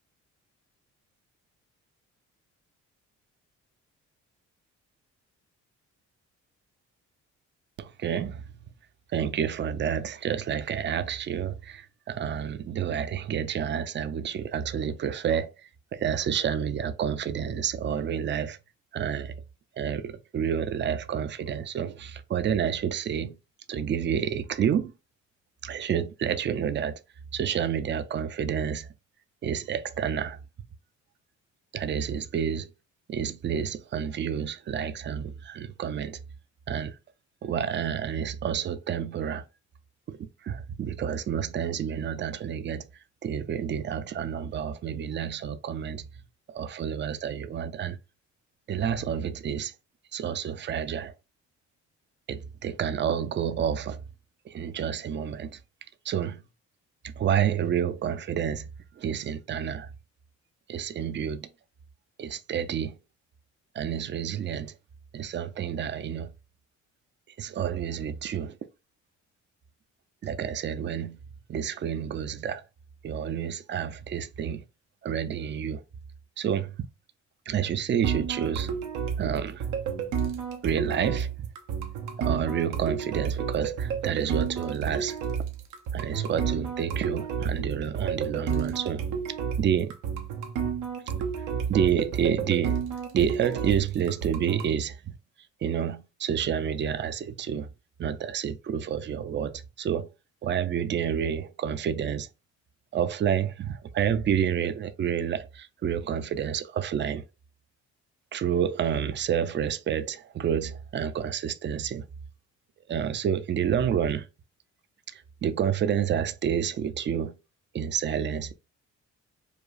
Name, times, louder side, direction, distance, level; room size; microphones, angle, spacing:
voice 1, 7.8-8.7 9.1-18.6 18.9-19.4 19.8-23.4 23.7-24.9 25.6-27.0 27.3-28.9 29.4-30.4 31.7-32.7 33.1-36.2 36.7-37.0 37.4-39.5 40.1-42.9 43.2-46.2 46.5-48.0 48.7-49.7 50.1-51.1 52.3-54.0 54.4-55.6 56.0-56.4 57.0-58.7 59.0-59.9 60.7-61.5 62.2-63.0 63.7-64.8 65.1-66.3 67.4-68.6 70.2-71.2 71.5-72.6 73.0-74.6 75.0-75.8 76.4-76.7 77.5-78.7 79.2-79.7 80.6-81.5 82.2-85.2 85.9-89.0 89.6-89.9 91.1-91.3 91.7-92.8 93.1-95.1 95.6-97.7 98.0-100.1 100.4-102.3 102.9-107.2 108.3-112.1 112.9-114.3 115.1-117.4 117.7-118.5, right 8 dB, 40° right, 0.5 m, -29 dB
sound 1, 78.0-94.7, right 7 dB, 80° right, 0.8 m, -31 dB
4.9 x 2.3 x 2.5 m
cardioid pair, 90°, 30 cm